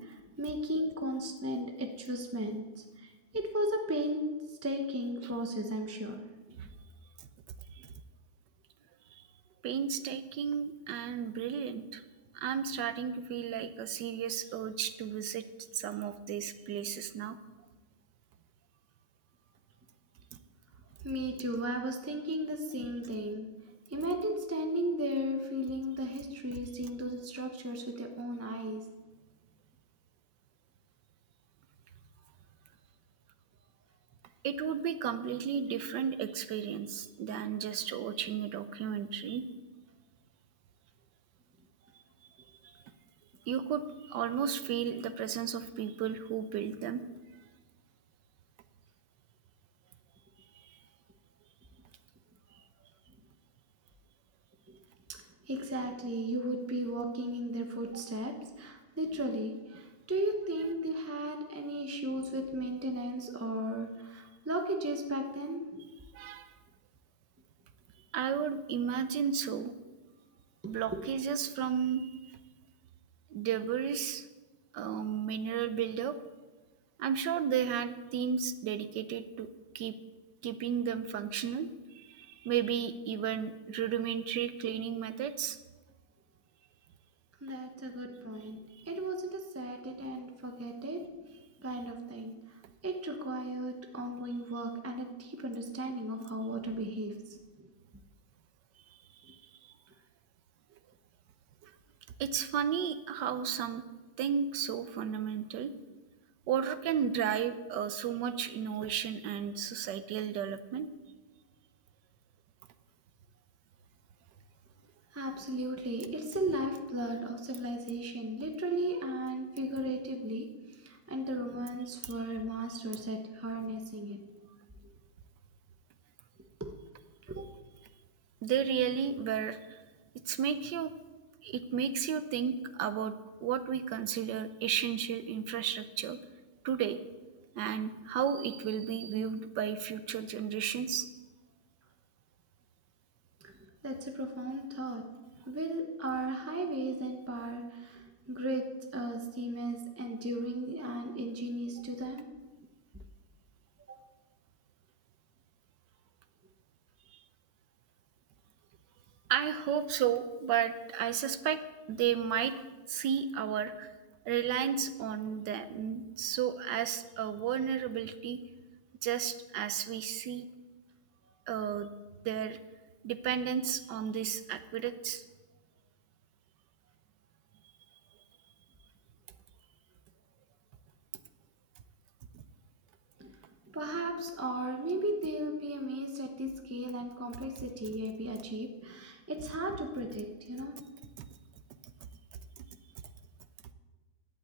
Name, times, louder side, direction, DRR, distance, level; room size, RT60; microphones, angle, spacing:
voice 1, 0.0-4.2 4.5-6.2 21.0-23.5 23.9-28.8 54.7-54.8 55.1-65.8 70.6-71.0 87.4-91.0 91.6-92.3 92.8-97.7 115.1-124.2 126.6-126.7 127.3-127.4 143.4-143.6 143.8-145.0 145.5-148.7 148.9-152.3 153.9-154.0 183.2-183.4 183.7-190.7, right 1 dB, 15° right, 3 dB, 0.5 m, -36 dB
voice 2, 9.6-12.0 12.3-15.4 15.7-17.4 34.4-39.4 43.5-47.0 50.6-50.7 66.1-66.5 68.1-69.7 70.6-72.3 73.3-74.3 74.7-76.2 77.0-79.5 79.7-79.9 80.4-81.7 81.9-85.6 88.8-88.9 99.3-99.4 101.6-101.7 102.2-103.8 104.2-105.7 106.5-110.9 128.4-129.8 130.3-130.9 131.4-133.1 133.4-136.2 136.6-137.0 137.6-141.1 159.3-161.6 161.9-163.9 164.3-168.4 169.0-170.5 171.5-171.9 172.2-172.6 173.0-175.2 182.3-182.4 192.6-192.7, right 8 dB, 65° right, 11 dB, 1.2 m, -33 dB
11.5 x 8.4 x 8.3 m, 1.2 s
omnidirectional pair, 2.3 m